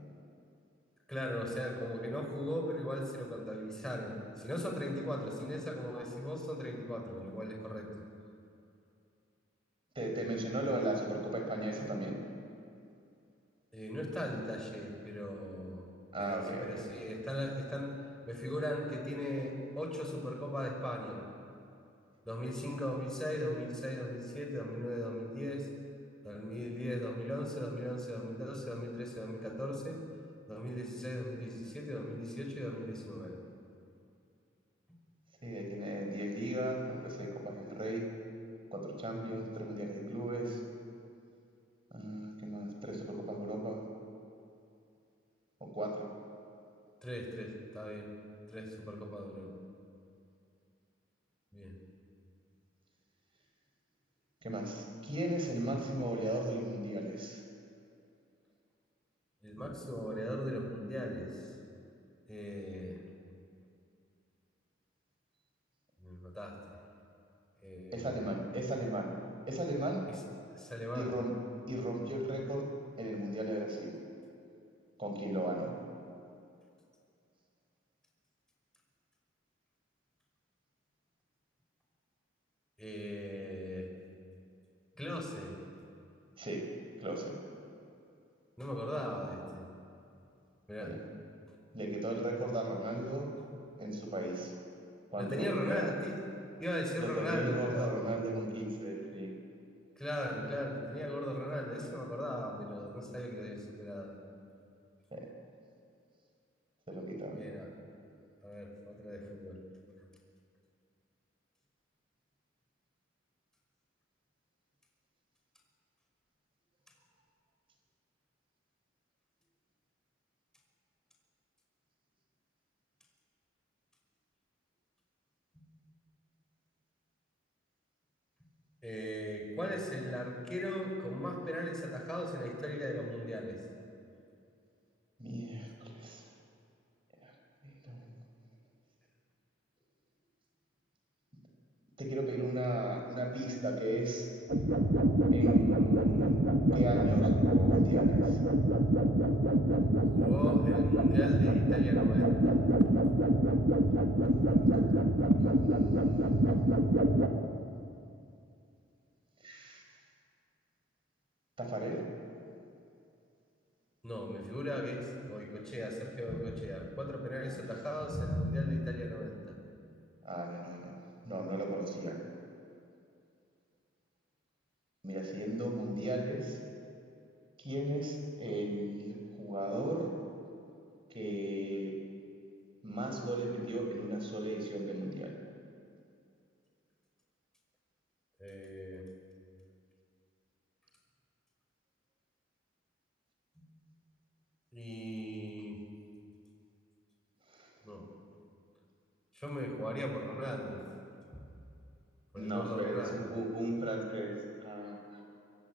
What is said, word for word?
Claro, o sea, como que no jugó, pero igual se lo contabilizaron. Si no son treinta y cuatro, sin esa, como decís vos, son treinta y cuatro, lo cual es correcto. Te, te mencionó lo de la Supercopa Españesa también. Eh, no está el detalle, pero, Ah, pero, ok, pero sí, ok. están, están, me figuran que tiene ocho Supercopas de España. dos mil cinco, dos mil seis, dos mil seis, dos mil siete, dos mil nueve, dos mil diez, dos mil diez, dos mil once, dos mil once, dos mil doce, dos mil trece, dos mil catorce, dos mil dieciséis, dos mil diecisiete, dos mil dieciocho y dos mil diecinueve. Sí, ahí tiene diez ligas, después seis Copas del Rey, cuatro Champions, tres Mundiales de Clubes, ah, ¿qué más? tres Supercopas de Europa, o cuatro. Tres, tres, está bien. Tres Supercopas de Europa. Bien. ¿Qué más? ¿Quién es el máximo goleador de los mundiales? El máximo goleador de los mundiales. Eh, me mataste. Es Eh, alemán, es alemán. Es alemán es, es y, alemán. rom- y rompió el récord en el Mundial de Brasil. ¿Con quién lo ganó? Eh, Klose. Sí, Klose. No me acordaba de este. Sí. Mirá. Le quitó el récord a Ronaldo en su país. Lo ¿Cuánto? tenía Ronaldo. ti- Iba a decir Le perdió el Ronaldo, récord a pero. Ronaldo con quince, sí. Claro, claro, lo tenía gordo Ronaldo. Eso no me acordaba, pero no sabía que lo había superado. Sí, se lo quitó. Mira, a ver, otra de fútbol. Eh, ¿cuál es el arquero con más penales atajados en la historia de los mundiales? Miércoles. Te quiero pedir una, una pista que es en qué años hubo mundiales. Jugó el Mundial de Italia noventa. Tafarel. No, me figura que es Goicoechea, Sergio Goicoechea. Cuatro penales atajados en el Mundial de Italia noventa. Ah, no, no, no, no lo conocía. Mira, siguiendo mundiales, ¿quién es el jugador que más goles metió en una sola edición de mundial? Eh, y. No. Yo me jugaría por Ronaldo. Por el No, gordo pero es Ronaldo. un, un francés. Ah,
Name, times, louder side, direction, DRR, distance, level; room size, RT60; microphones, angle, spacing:
voice 1, 1.1-7.9 13.7-15.9 16.2-18.0 18.3-21.2 22.2-25.7 26.2-30.0 30.5-33.4 47.0-48.1 48.5-49.5 51.5-51.7 59.4-61.5 62.3-63.0 66.0-66.5 67.6-68.2 70.1-70.2 70.5-71.1 82.8-83.9 85.0-85.5 88.6-89.7 90.7-90.9 95.2-96.2 96.6-98.1 100.0-104.2 107.3-107.7 108.4-109.6 125.5-125.6 128.8-133.6 150.1-152.5 164.0-169.4 188.4-189.0 193.6-193.7 194.7-195.8 197.8-198.1 199.3-200.8 201.3-201.5 202.3-203.3, equal, 5° left, 0 dB, 5.6 m, -38 dB
voice 2, 9.9-12.2 16.1-16.8 35.4-38.1 38.7-40.6 41.9-43.8 45.6-46.1 54.4-57.4 67.9-69.1 69.5-70.0 70.9-71.3 71.7-72.7 73.0-74.0 75.0-75.7 86.4-86.6 87.0-87.4 90.8-91.0 91.7-93.3 93.8-94.5 95.1-95.9 97.0-99.3 105.1-105.3 106.9-107.4 135.2-136.2 137.2-137.3 137.6-138.1 142.0-144.3 145.3-146.4 146.7-148.4 154.5-154.6 155.4-156.4 159.4-159.8 161.6-162.0 167.4-167.6 170.2-170.9 171.2-172.2 175.0-176.6 177.6-180.1 181.1-181.9 182.8-185.3 197.5-197.7 202.4-204.3 204.6-205.2, right 1 dB, 30° right, 3 dB, 5.1 m, -36 dB
sound 1, 144.5-157.3, right 1 dB, 60° right, 2.0 m, -26 dB
25.0 x 23.0 x 9.6 m, 2.5 s
head